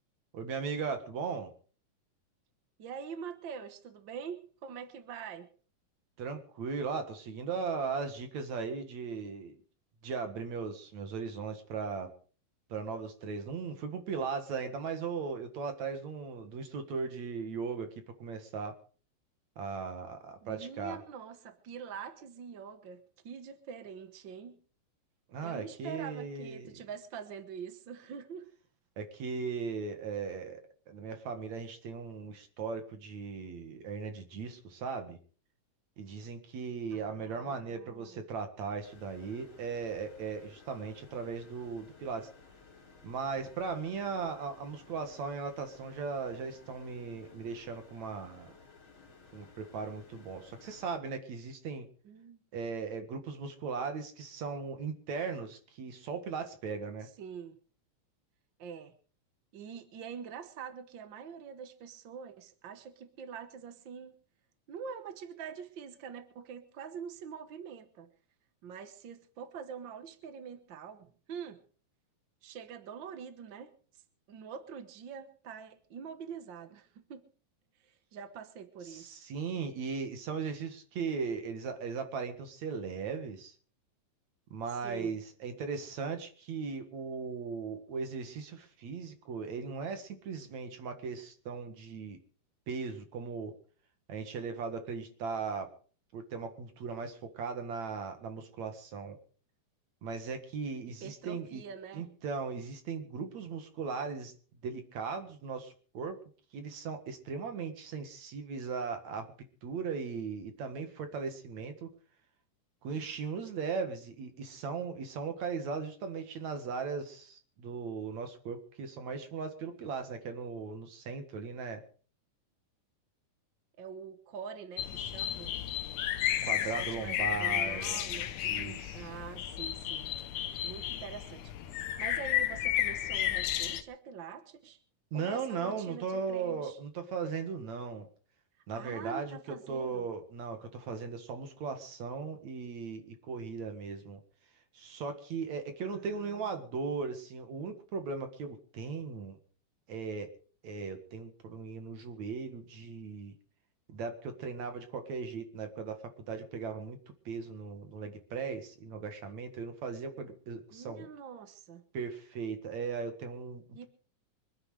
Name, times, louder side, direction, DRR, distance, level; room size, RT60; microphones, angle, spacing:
voice 1, 0.3-1.5 6.2-9.6 10.0-12.1 12.7-17.9 18.2-18.7 19.6-21.0 25.3-26.7 29.0-35.2 36.0-42.3 43.0-48.5 49.3-51.9 52.5-57.1 78.9-83.5 84.5-92.2 92.7-93.5 94.1-95.7 96.1-99.2 100.0-101.6 101.9-104.3 104.6-106.2 106.5-109.3 109.6-111.9 112.8-121.8 126.4-128.0 128.5-129.1 135.1-138.1 138.7-144.2 144.7-149.4 149.9-150.3 150.6-153.3 153.9-156.0 156.3-157.0 157.3-161.1 161.9-163.6, right 5 dB, 60° right, 8 dB, 2.8 m, -38 dB
voice 2, 2.8-5.5 20.4-24.6 25.4-28.5 36.9-38.2 52.0-52.4 57.0-57.6 58.6-59.0 59.5-64.1 64.7-68.1 68.6-71.6 72.4-73.7 74.3-77.2 77.8-79.1 84.8-85.2 101.0-102.1 123.8-125.5 126.8-130.1 130.6-134.8 135.1-136.8 138.7-140.1 145.9-146.5 160.7-161.8 163.7-163.9, right 7 dB, 75° right, 10 dB, 1.0 m, -45 dB
sound 1, 38.8-51.0, left 5 dB, 35° left, 3.9 m, -57 dB
sound 2, 124.8-133.8, left 12 dB, 70° left, 2.2 m, -33 dB
24.5 x 9.7 x 4.9 m, 0.41 s
omnidirectional pair, 4.0 m